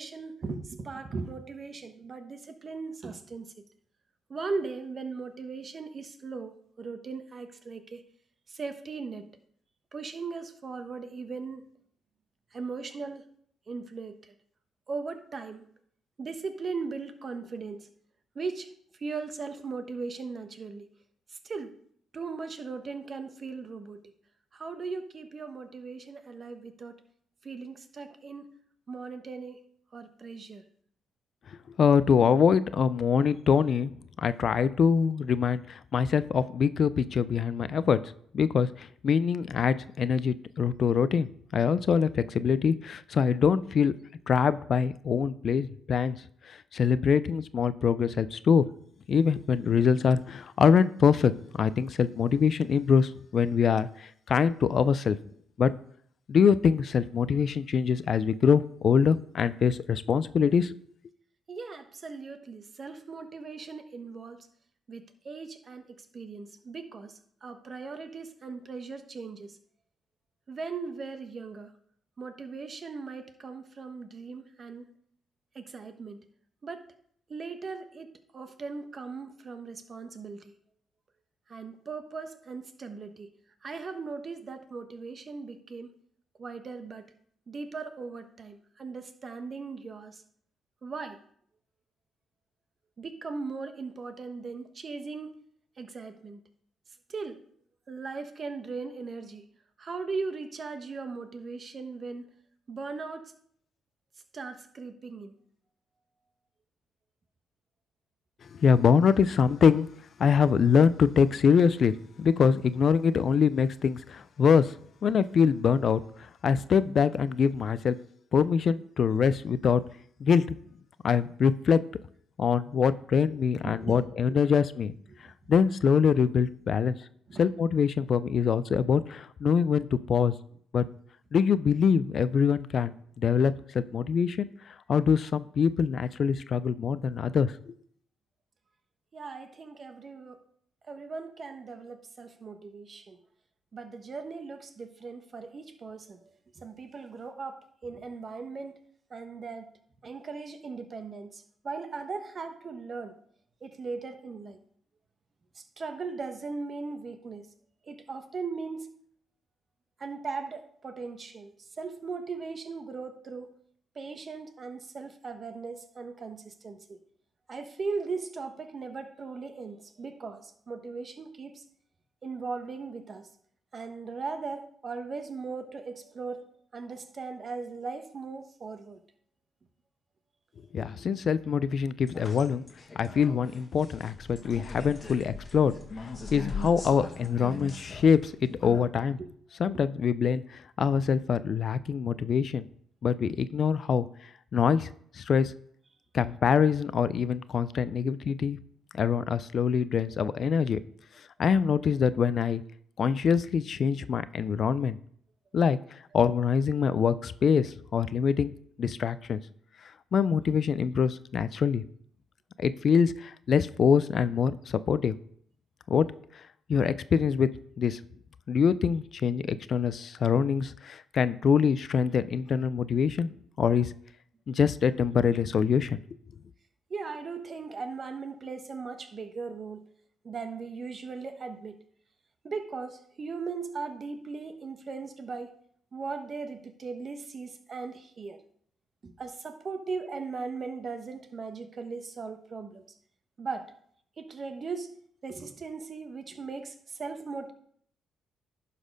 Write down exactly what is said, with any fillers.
spark motivation, but discipline sustains it. One day, when motivation is low, routine acts like a safety net, pushing us forward even emotional inflated. Over time, discipline builds confidence, which fuels self motivation naturally. Still, too much routine can feel robotic. How do you keep your motivation alive without feeling stuck in monotony or pressure? Uh, to avoid a monotony, I try to remind myself of bigger picture behind my efforts because meaning adds energy t- to routine. I also like flexibility so I don't feel trapped by own place, plans. Celebrating small progress helps too. Even when results are aren't perfect, I think self motivation improves when we are kind to ourselves. But do you think self motivation changes as we grow older and face responsibilities? Yeah, absolutely. Self motivation involves with age and experience because our priorities and pressure changes. When we're younger, motivation might come from dream and excitement, but later it often comes from responsibility and purpose and stability. I have noticed that motivation became quieter but deeper over time. Understanding yours why become more important than chasing excitement. Still, life can drain energy. How do you recharge your motivation when burnout starts creeping in? Yeah, burnout is something I have learned to take seriously because ignoring it only makes things worse. When I feel burnt out, I step back and give myself permission to rest without guilt. I reflect on what drained me and what energized me, then slowly rebuild balance. Self motivation for me is also about knowing when to pause. But do you believe everyone can develop self motivation, or do some people naturally struggle more than others? Yeah, I think every everyone can develop self motivation, but the journey looks different for each person. Some people grow up in environment and that encourage independence, while others have to learn it later in life. Struggle doesn't mean weakness. It often means untapped potential. Self motivation grows through patience and self awareness and consistency. I feel this topic never truly ends because motivation keeps evolving with us and rather always more to explore, understand as life moves forward. Yeah, since self motivation keeps evolving, I feel one important aspect we haven't fully explored is how our environment shapes it over time. Sometimes we blame ourselves for lacking motivation, but we ignore how noise, stress, comparison, or even constant negativity around us slowly drains our energy. I have noticed that when I consciously change my environment, like organizing my workspace or limiting distractions, my motivation improves naturally. It feels less forced and more supportive. What your experience with this? Do you think changing external surroundings can truly strengthen internal motivation or is just a temporary solution? Yeah, I do think environment plays a much bigger role than we usually admit because humans are deeply influenced by what they repeatedly see and hear. A supportive environment doesn't magically solve problems, but it reduces resistance, which makes self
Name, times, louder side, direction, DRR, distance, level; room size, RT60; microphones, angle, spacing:
voice 1, 0.0-3.5 4.3-8.0 8.5-9.2 9.9-11.7 12.5-13.2 13.7-14.3 14.9-15.6 16.2-17.9 18.3-18.7 19.0-20.9 21.4-21.7 22.1-24.0 24.5-27.0 27.4-28.5 28.9-29.6 29.9-30.6 61.5-64.5 64.9-69.6 70.5-71.7 72.2-74.9 75.5-76.2 76.6-76.9 77.3-80.5 81.5-83.3 83.6-85.9 86.4-87.0 87.5-90.2 90.8-91.2 93.0-95.4 95.8-96.4 97.1-97.4 97.9-99.4 99.8-102.3 102.7-103.2 104.3-105.4 123.6-124.0 124.3-124.4 125.1-125.2 127.3-127.4 139.1-140.4 140.9-143.2 143.7-146.2 146.5-148.8 149.1-149.7 150.0-153.2 153.6-154.6 155.6-157.5 157.9-158.9 160.0-161.5 161.8-163.5 163.9-167.0 167.5-171.6 172.2-173.3 173.7-176.4 176.7-179.0 189.2-189.3 189.7-189.8 198.0-198.1 226.9-229.8 230.2-231.8 232.4-235.5 235.9-238.4 239.0-242.8 243.4-243.7 244.2-244.9 245.2-247.5, right 4 dB, 40° right, 8 dB, 1.0 m, -38 dB
voice 2, 31.8-33.9 34.2-38.0 38.3-43.9 44.3-46.2 46.5-48.7 49.1-55.2 55.6-55.7 56.3-60.8 108.5-109.9 110.2-114.7 115.0-118.0 118.3-119.8 120.2-120.6 121.0-121.8 122.4-124.9 125.5-127.0 127.4-130.3 130.7-130.8 131.3-137.7 180.7-182.6 183.0-185.7 186.3-189.2 189.6-190.4 190.8-192.6 193.0-194.1 194.5-195.5 196.1-198.6 198.9-200.8 201.4-202.6 203.0-205.0 205.5-205.8 206.1-208.5 208.8-209.4 210.1-211.8 212.6-215.1 215.9-216.1 216.7-217.5 217.8-218.0 218.5-223.3 223.6-223.9 224.5-226.0, left 6 dB, 55° left, 15 dB, 0.4 m, -24 dB
sound 1, 182.0-188.8, left 4 dB, 30° left, 1.5 m, -40 dB
11.0 x 4.1 x 5.2 m, 0.63 s
cardioid pair, 90°, 0 cm